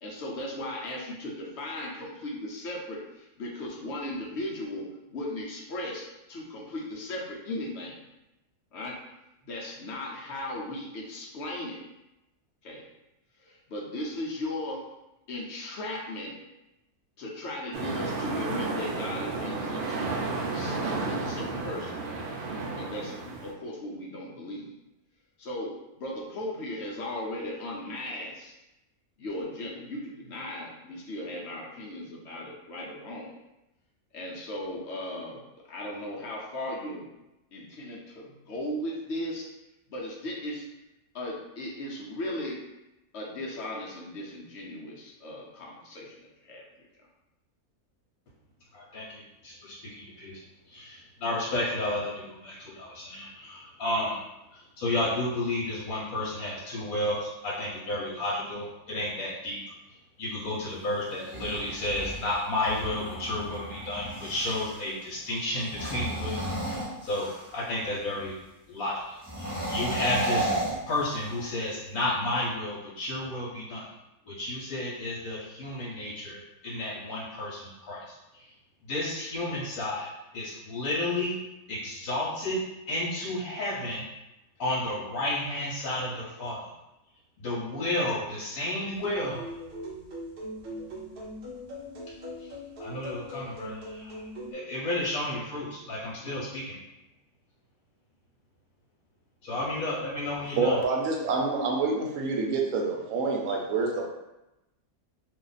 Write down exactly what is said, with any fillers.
And so that's why I asked you to define completely separate, because one individual wouldn't express to completely separate anything. All right? That's not how we explain it. Okay? But this is your entrapment to try to get us to admit that God is some person. And that's, of course, what we don't believe. So, Brother Pope here has already unmasked your agenda. You can deny it. We still have our opinions about it, right or wrong. And so, uh, I don't know how far you're intending to go with this, but it's, it's, uh, it's really a dishonest and disingenuous uh, conversation that you have here, John. All right, thank you for speaking your piece. Now, respectfully, I'd like to go back to what I was saying. Um, so y'all do believe this one person has two wells? I think it's very logical. It ain't that deep. You could go to the verse that literally says, not my will, but your will be done, which shows a distinction between the will. So I think that's very logical. You have this person who says, not my will, but your will be done, which you said is the human nature in that one person, Christ. This human side is literally exalted into heaven on the right-hand side of the Father. The will, the same will. I know they were coming, bro. It, it really showed me fruits. Like, I'm still speaking. So I'll mute up. Let me know when you're well, done. I'm just, I'm, I'm waiting for you to get to the point. Like, where's the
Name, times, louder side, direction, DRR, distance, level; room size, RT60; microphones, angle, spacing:
voice 1, 0.0-8.0 8.7-9.0 9.4-11.8 12.6-12.8 13.4-14.8 15.3-16.3 17.2-20.1 20.5-22.3 22.8-24.7 25.4-28.5 29.2-33.3 34.1-35.4 35.7-37.1 37.5-39.5 39.9-40.7 41.1-42.6 43.1-46.6, left 1 dB, 55° left, -2 dB, 0.9 m, -37 dB
sound 1, 17.7-23.5, right 3 dB, 85° right, 0.4 m, -32 dB
voice 2, 48.7-50.4 50.7-54.2 54.5-59.6 60.2-68.3 68.7-70.5 70.9-73.9 74.2-78.5 78.9-80.1 80.3-81.4 81.7-82.6 82.9-84.0 84.6-86.6 87.4-89.4 92.4-92.5 92.8-94.2 94.5-96.8 99.4-100.8, left 1 dB, 80° left, -6 dB, 1.3 m, -32 dB
sound 2, 61.1-64.8 65.6-67.6 69.2-71.5, right 1 dB, 15° right, 0.7 m, -34 dB
sound 3, 88.9-94.5, equal, 50° right, 0.8 m, -40 dB
voice 3, 100.6-104.1, right 3 dB, 70° right, 0 dB, 1.0 m, -27 dB
2.7 x 2.5 x 3.9 m, 0.93 s
omnidirectional pair, 1.5 m